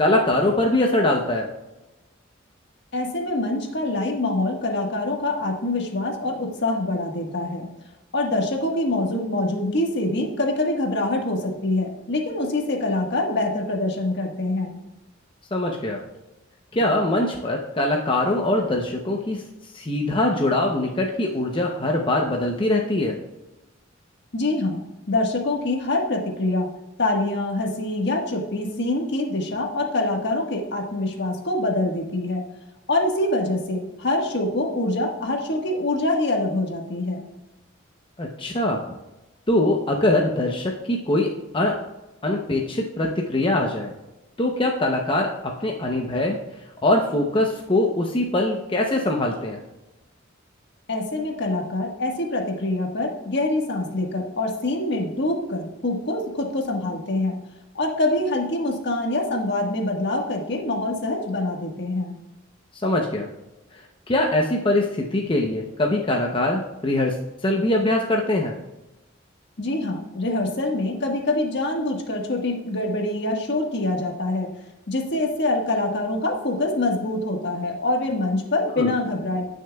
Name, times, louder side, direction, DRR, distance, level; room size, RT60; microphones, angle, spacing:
voice 1, 0.0-1.5 15.5-16.0 16.7-19.4 19.7-23.1 38.2-38.8 39.5-41.7 42.2-43.9 44.4-46.4 46.8-49.6 62.8-63.3 64.1-67.2 67.4-68.5 78.8-78.9, left 1 dB, 25° left, 1 dB, 0.8 m, -22 dB
voice 2, 2.9-7.7 8.1-14.8 24.3-24.8 25.1-26.7 27.0-32.4 32.9-37.2 50.9-57.4 57.7-62.1 69.6-74.5 74.9-79.5, left 2 dB, 60° left, 2 dB, 1.5 m, -25 dB
17.0 x 6.4 x 2.3 m, 1.0 s
head